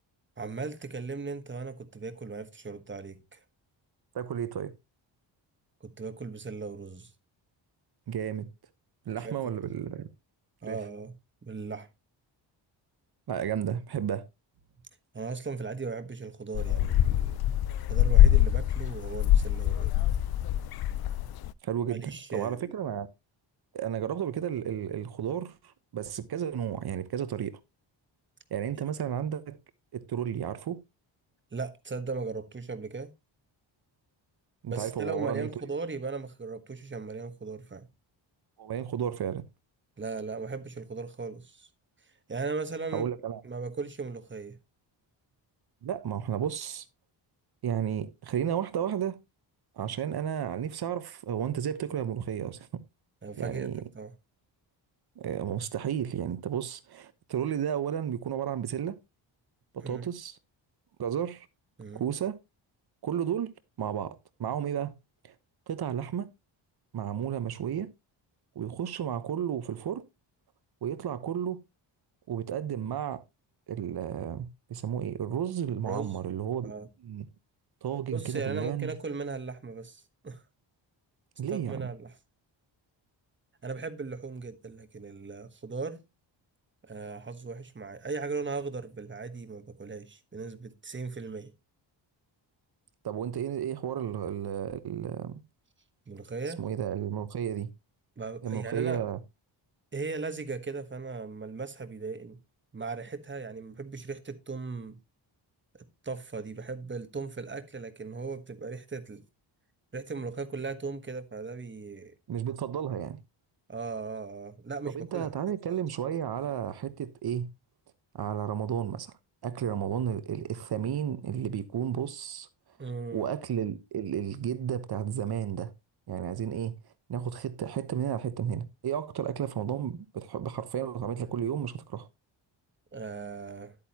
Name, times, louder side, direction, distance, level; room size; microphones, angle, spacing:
voice 1, 0.4-3.4 5.8-7.1 9.2-9.5 10.6-11.1 11.4-11.9 15.1-17.4 17.9-19.9 21.9-22.7 31.5-33.1 34.7-37.9 40.0-41.7 42.3-43.1 43.4-44.6 53.2-53.7 53.9-54.1 59.8-60.1 61.8-62.0 75.8-76.1 76.6-76.9 78.1-80.4 81.5-82.1 83.6-86.0 86.9-91.5 96.1-96.6 98.2-99.0 99.9-102.4 102.7-105.0 106.0-109.2 109.9-112.1 113.7-115.6 122.8-123.2 132.9-133.8, right 4 dB, 25° right, 1.3 m, -37 dB
voice 2, 4.1-4.7 8.1-8.5 9.1-10.1 10.7-10.8 13.3-14.3 21.6-23.1 23.7-25.5 25.9-27.6 28.5-29.6 29.9-30.8 34.6-35.5 38.6-39.4 42.9-43.4 45.8-46.8 47.6-49.2 49.8-52.8 53.4-53.8 55.2-59.0 59.7-60.4 61.0-61.5 61.9-62.4 63.0-63.5 63.8-65.0 65.2-65.3 65.7-66.3 66.9-67.9 68.5-70.0 70.8-71.6 72.3-73.2 73.7-76.7 77.0-77.3 77.8-78.9 81.4-81.8 93.0-95.4 96.6-97.7 98.4-99.2 112.3-113.2 114.9-117.5 118.1-119.1 119.4-122.5 123.1-125.7 126.1-126.7 127.1-132.1, right 9 dB, 55° right, 1.1 m, -32 dB
sound 1, 16.5-21.5, left 12 dB, 55° left, 0.5 m, -24 dB
10.0 x 8.7 x 2.9 m
cardioid pair, 100°, 47 cm